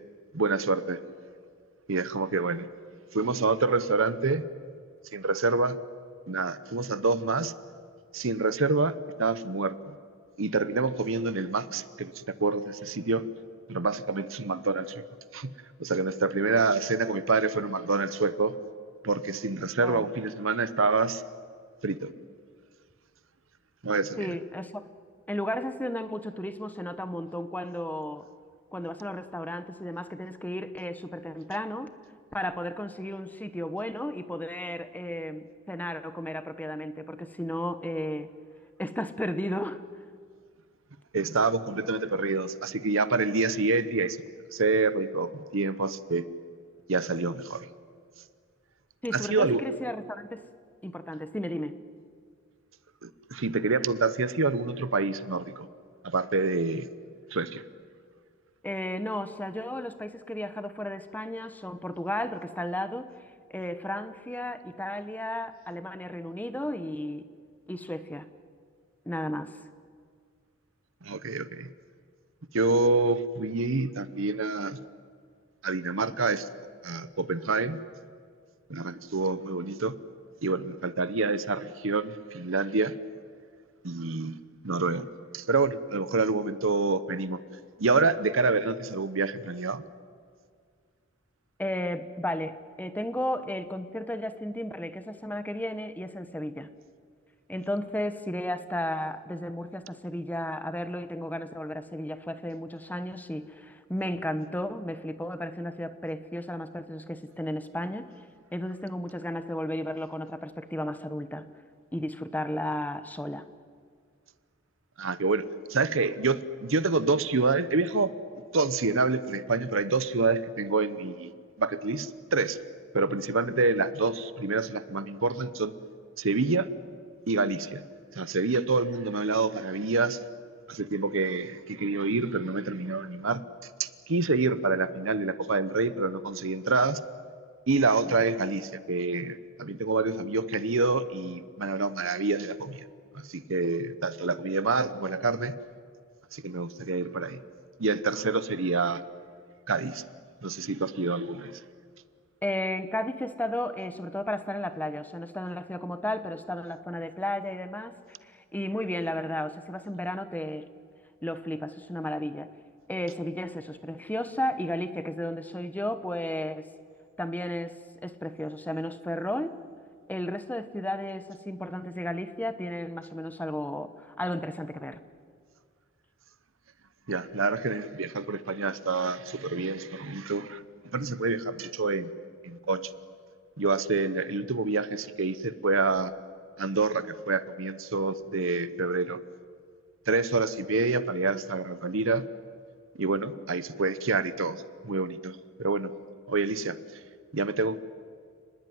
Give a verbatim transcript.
buena suerte. Y es como que bueno, fuimos a otro restaurante sin reserva, nada. Fuimos a dos más, sin reserva, estabas muerto. Y terminamos comiendo en el Max, que no sé si te acuerdas de ese sitio, pero básicamente es un McDonald's sueco. O sea que nuestra primera cena con mi padre fue en un McDonald's sueco, porque sin reserva un fin de semana estabas frito. No es Sí, eso. En lugares así donde hay mucho turismo se nota un montón cuando, cuando vas a los restaurantes y demás que tienes que ir eh, súper temprano para poder conseguir un sitio bueno y poder eh, cenar o comer apropiadamente, porque si no eh, estás perdido. Estábamos completamente perdidos, así que ya para el día siguiente ya hice reserva y todo con tiempo, así que ya salió mejor. Sí, ¿Ha sobre sido todo si algo? quieres ir a restaurantes importantes. Dime, dime. Sí, te quería preguntar si has ido a algún otro país nórdico, aparte de Suecia. Eh, no, o sea, yo los países que he viajado fuera de España son Portugal, porque está al lado, eh, Francia, Italia, Alemania, Reino Unido y, y Suecia. Nada más. Ok, ok. Yo fui también a, a Dinamarca, es- a Copenhague, la verdad que estuvo muy bonito. Y bueno, me faltaría esa región, Finlandia y Noruega. Pero bueno, a lo mejor en algún momento venimos. Y ahora, de cara a verano, ¿tienes algún viaje planeado? Eh, vale, eh, tengo el concierto de Justin Timberlake, que es la semana que viene y es en Sevilla. Entonces iré hasta, desde Murcia hasta Sevilla a verlo y tengo ganas de volver a Sevilla. Fue hace muchos años y me encantó, me flipó, me pareció una ciudad preciosa, la más preciosa que existen en España. Entonces tengo muchas ganas de volver y verlo con otra perspectiva más adulta y disfrutarla sola. Ah, qué bueno. ¿Sabes qué? Yo, yo tengo dos ciudades, he viajado considerable por España, pero hay dos ciudades que tengo en mi bucket list, tres, pero principalmente las dos primeras son las que más me importan, son Sevilla y Galicia. O sea, Sevilla todo el mundo me ha hablado maravillas, hace tiempo que, que he querido ir, pero no me he terminado de animar. Quise ir para la final de la Copa del Rey, pero no conseguí entradas. Y la otra es Galicia, que también tengo varios amigos que han ido y me han hablado maravillas de la comida. Así que tanto la comida de mar como la carne, así que me gustaría ir para ahí. Y el tercero sería Cádiz. No sé si tú has ido alguna vez. En Cádiz he estado eh, sobre todo para estar en la playa, o sea, no he estado en la ciudad como tal, pero he estado en la zona de playa y demás. Y muy bien, la verdad, o sea, si vas en verano te lo flipas, es una maravilla. Eh, Sevilla es eso, es preciosa y Galicia, que es de donde soy yo, pues también es, es precioso, o sea, menos Ferrol. El resto de ciudades así importantes de Galicia tienen más o menos algo, algo interesante que ver. Ya, la verdad es que viajar por España está súper bien, súper bonito. Aparte se puede viajar mucho en, en coche. Yo hace el, el último viaje sí que hice fue a Andorra, que fue a comienzos de febrero. Tres horas y media para llegar hasta Gran Valira. Y bueno, ahí se puede esquiar y todo. Muy bonito. Pero bueno, oye Alicia, ya me tengo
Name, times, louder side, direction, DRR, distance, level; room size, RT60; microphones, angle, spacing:
voice 1, 0.3-1.0 1.9-2.7 3.1-4.4 5.1-5.8 6.3-7.5 8.1-8.9 9.2-9.9 10.4-13.3 13.7-15.0 15.3-15.5 15.8-18.5 19.0-21.2 21.8-22.1 23.8-24.3 41.1-44.2 44.5-46.2 46.9-47.7 49.1-49.6 53.0-55.7 56.0-56.9 57.3-57.6 71.0-71.7 72.5-74.8 75.6-76.5 76.8-77.8 78.7-79.9 80.4-82.9 83.8-84.4 84.6-85.0 85.3-87.4 87.8-89.8 115.0-115.4 115.7-118.1 118.5-121.3 121.6-122.6 122.9-125.7 126.2-126.7 127.3-127.8 128.1-130.2 130.7-133.4 133.8-137.0 137.7-142.8 143.1-145.5 146.3-147.4 147.8-149.0 149.7-150.0 150.4-151.5 177.1-180.6 180.9-182.1 182.4-182.9 183.6-186.1 186.6-189.2 190.1-192.3 193.0-195.9 196.3-196.8 197.3-197.8, right 3 dB, 70° right, 15 dB, 1.0 m, -27 dB
voice 2, 24.2-24.9 25.3-28.2 28.7-31.9 32.3-38.3 38.8-39.8 49.0-50.4 50.8-51.7 58.6-63.1 63.5-67.3 67.7-68.3 69.1-69.6 91.6-96.7 97.5-108.1 108.5-111.5 111.9-113.5 152.4-157.9 158.2-160.6 161.2-162.5 162.9-166.7 167.2-167.7 168.0-169.5 170.1-175.0, left 1 dB, 10° left, 11 dB, 1.1 m, -33 dB
30.0 x 20.5 x 9.5 m, 2.1 s
head